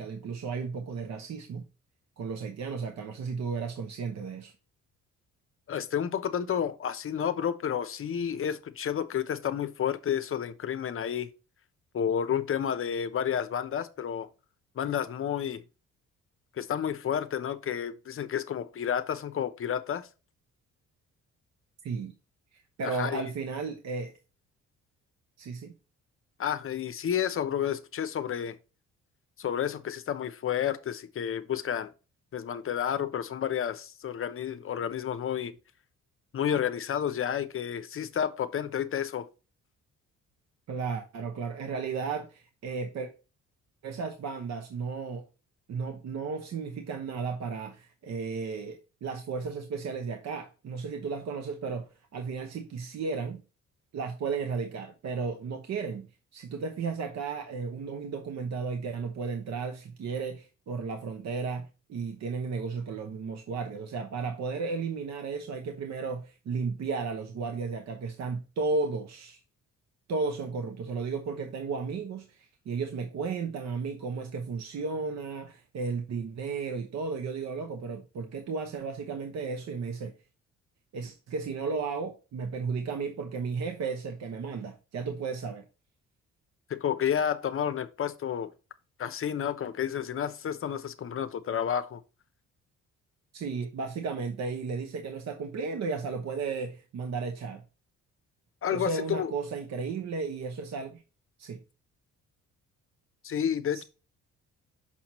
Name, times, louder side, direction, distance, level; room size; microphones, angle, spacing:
voice 1, 0.0-1.6 2.2-4.5 21.8-22.1 22.5-24.1 25.4-25.7 40.7-43.1 43.8-45.3 45.7-53.4 53.9-56.1 56.3-69.4 70.1-80.1 80.9-85.6 93.3-97.6 98.7-101.0 101.4-101.6, right 4 dB, 60° right, 1.0 m, -34 dB
voice 2, 5.7-11.3 11.9-14.3 14.8-15.6 16.5-20.1 22.8-23.2 26.4-28.6 29.4-31.9 32.3-35.5 36.3-39.3 86.7-88.5 89.0-92.0 98.6-99.3 103.2-103.8, left 9 dB, 45° left, 0.7 m, -30 dB
6.0 x 5.8 x 3.0 m
cardioid pair, 90°, 30 cm